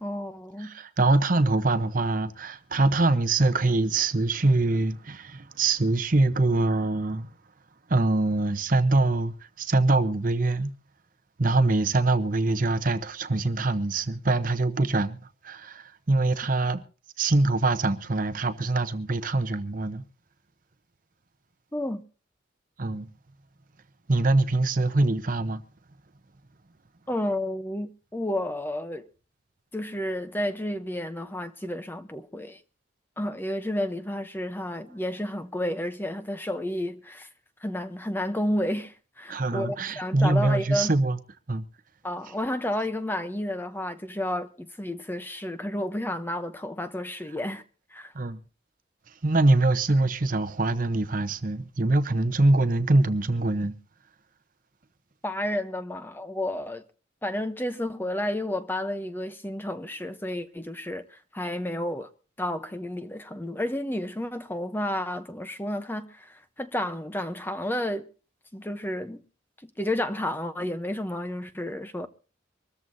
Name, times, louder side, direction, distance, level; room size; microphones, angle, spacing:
voice 1, 0.0-0.7 21.7-22.0 27.1-29.1 29.7-32.6 33.2-37.3 37.6-40.9 42.0-47.6 47.9-48.1 55.2-56.8 57.2-62.1 62.4-68.1 68.5-69.2 69.6-72.1, left 1 dB, 10° left, 0.8 m, -31 dB
voice 2, 0.6-7.3 7.9-10.7 11.4-15.2 15.4-16.8 17.2-20.0 22.8-23.1 24.1-25.6 39.3-41.2 41.5-41.6 47.3-47.4 48.1-48.4 49.1-53.7, right 2 dB, 45° right, 0.9 m, -24 dB
25.0 x 14.0 x 2.7 m
head